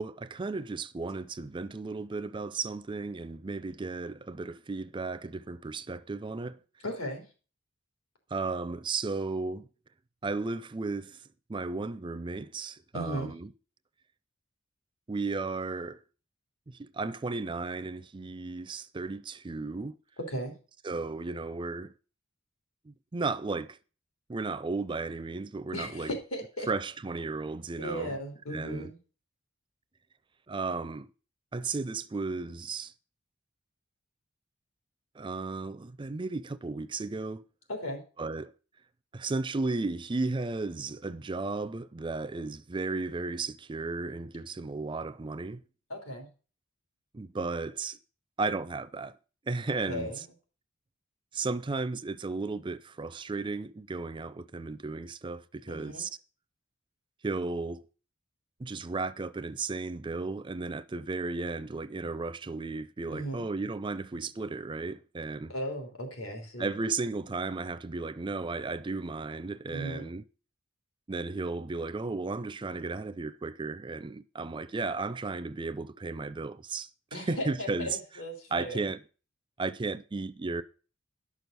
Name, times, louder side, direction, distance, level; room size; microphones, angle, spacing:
voice 1, 0.0-6.6 8.3-9.7 10.2-11.2 11.5-13.5 15.1-16.0 16.7-20.0 20.8-21.9 22.9-23.8 24.3-26.1 26.7-28.2 28.5-28.9 30.5-31.1 31.5-32.9 35.2-37.4 38.2-38.5 39.1-45.6 47.1-48.0 48.4-49.1 49.5-50.1 51.3-56.1 57.2-57.8 58.6-65.5 66.6-70.2 71.1-78.0 78.5-79.0 79.6-80.6, right 3 dB, 25° right, 0.4 m, -34 dB
voice 2, 6.8-7.3 12.9-13.3 20.3-20.6 25.7-26.7 27.8-29.0 37.7-38.0 45.9-46.3 49.7-50.2 55.7-56.1 63.1-63.5 65.5-66.7 69.7-70.1 77.1-78.8, equal, 90° left, 3.6 m, -36 dB
11.5 x 6.2 x 6.7 m
head